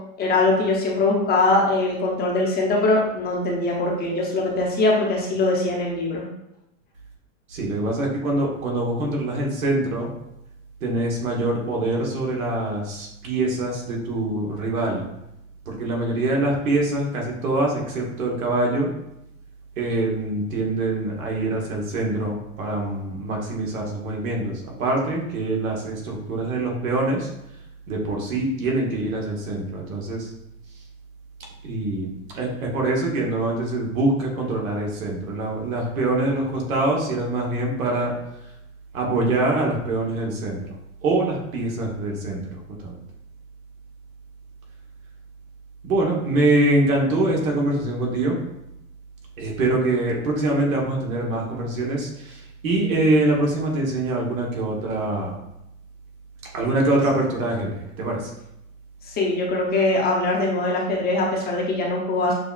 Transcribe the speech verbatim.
Era algo que yo siempre buscaba, el control del centro, pero no entendía por qué. Yo solamente hacía porque así lo decía en el libro. Sí, lo que pasa es que cuando, cuando vos controlas el centro, tenés mayor poder sobre las piezas de tu rival. Porque la mayoría de las piezas, casi todas, excepto el caballo, eh, tienden a ir hacia el centro para maximizar sus movimientos. Aparte que las estructuras de los peones de por sí tienen que ir hacia el centro. Entonces, y es, es por eso que normalmente se busca controlar el centro. La, las peones de los costados sirven más bien para apoyar a los peones del centro o las piezas del centro, justamente. Bueno, me encantó esta conversación contigo. Espero que próximamente vamos a tener más conversaciones y eh, la próxima te enseño alguna que otra alguna que otra apertura de ajedrez. ¿Te parece? Sí, yo creo que hablar de nuevo del ajedrez, a pesar de que ya no juegas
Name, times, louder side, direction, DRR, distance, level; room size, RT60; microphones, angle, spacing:
voice 1, 0.2-6.2 59.1-62.3, left 2 dB, 25° left, -2 dB, 0.8 m, -22 dB
voice 2, 7.5-10.1 10.8-15.0 15.6-18.9 19.8-24.5 24.8-27.3 27.9-30.3 31.6-38.1 38.9-40.7 41.0-42.4 42.8-43.0 45.8-48.4 49.4-55.4 56.5-58.3, right 2 dB, 85° right, -1 dB, 1.3 m, -24 dB
6.5 x 2.3 x 2.4 m, 0.86 s
hypercardioid pair, 125°, 40 cm